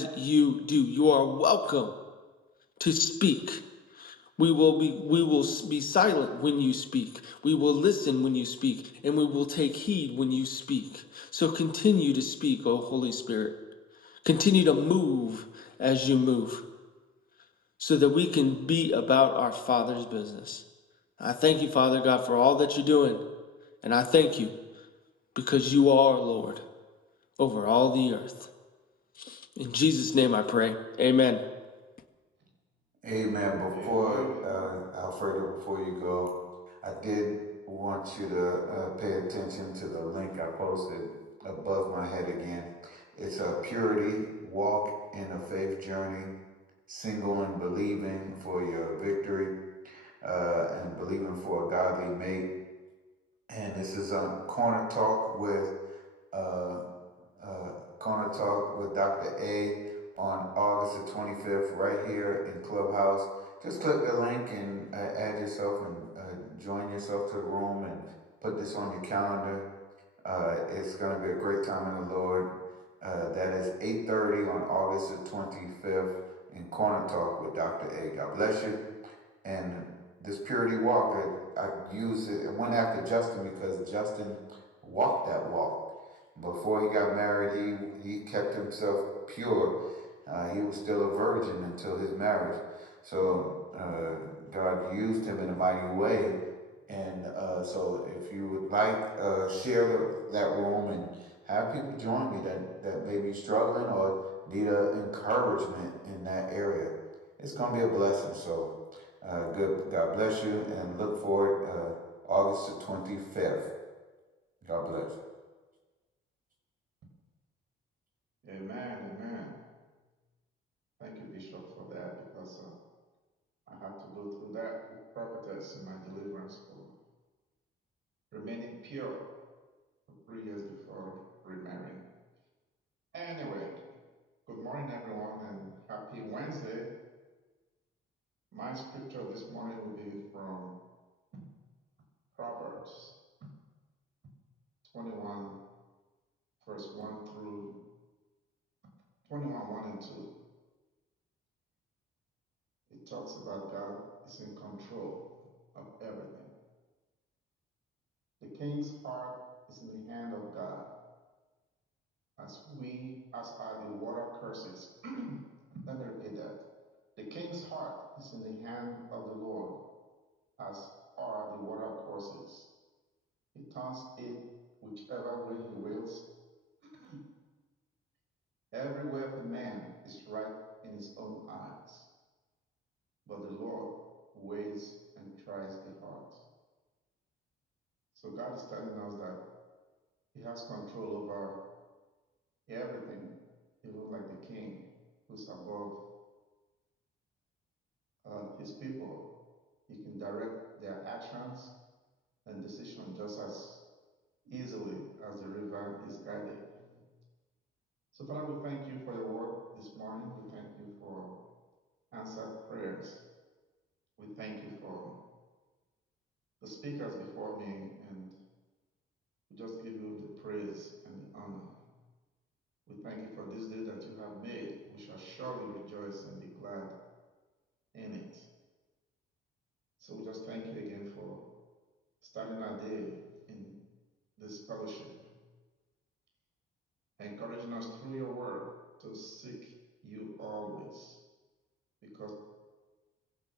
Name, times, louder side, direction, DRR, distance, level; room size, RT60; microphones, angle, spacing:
voice 1, 0.0-1.9 2.8-3.6 4.0-13.5 14.2-16.6 17.8-20.6 21.2-23.2 23.8-24.5 25.4-26.6 27.4-28.3 29.2-31.4, left 6 dB, 45° left, 6 dB, 1.9 m, -25 dB
voice 2, 33.0-36.3 36.7-37.4 37.7-41.1 41.4-46.3 46.9-49.5 49.8-52.5 53.5-56.0 56.3-56.8 57.2-68.0 68.4-69.6 70.2-72.5 73.0-76.1 76.5-78.8 79.0-79.2 79.4-79.9 80.2-85.7 86.4-89.0 89.3-96.4 96.9-106.9 107.4-111.9 112.2-113.6 114.6-115.1, right 1 dB, 45° right, 2 dB, 7.8 m, -31 dB
voice 3, 33.7-34.8 118.4-119.5 121.0-122.8 123.7-126.9 128.3-129.3 130.3-132.1 133.1-133.8 134.5-136.9 138.5-140.7 141.3-141.4 142.4-143.1 143.4-143.5 144.9-145.6 146.7-147.8 149.3-150.3 153.1-155.4 155.7-156.5 158.4-159.3 159.7-160.9 162.4-165.4 165.7-166.5 167.2-169.8 170.6-170.9 171.2-172.7 173.5-174.4 174.8-176.2 176.8-177.2 178.7-180.5 180.8-182.1 183.3-183.9 184.3-186.4 188.2-189.4 190.3-191.6 192.7-193.3 193.8-194.8 195.3-195.9 198.2-199.3 199.9-201.7 202.5-203.8 204.4-207.0 208.1-211.4 212.1-213.2 214.2-215.2 216.6-218.3 219.5-221.9 222.9-226.9 227.9-228.5 230.0-231.4 232.3-233.7 234.4-235.3 237.2-238.7 239.0-239.7 240.0-241.2 242.0-242.3, right 2 dB, 65° right, 2 dB, 7.5 m, -42 dB
25.0 x 17.0 x 6.3 m, 1.3 s
cardioid pair, 90°, 20 cm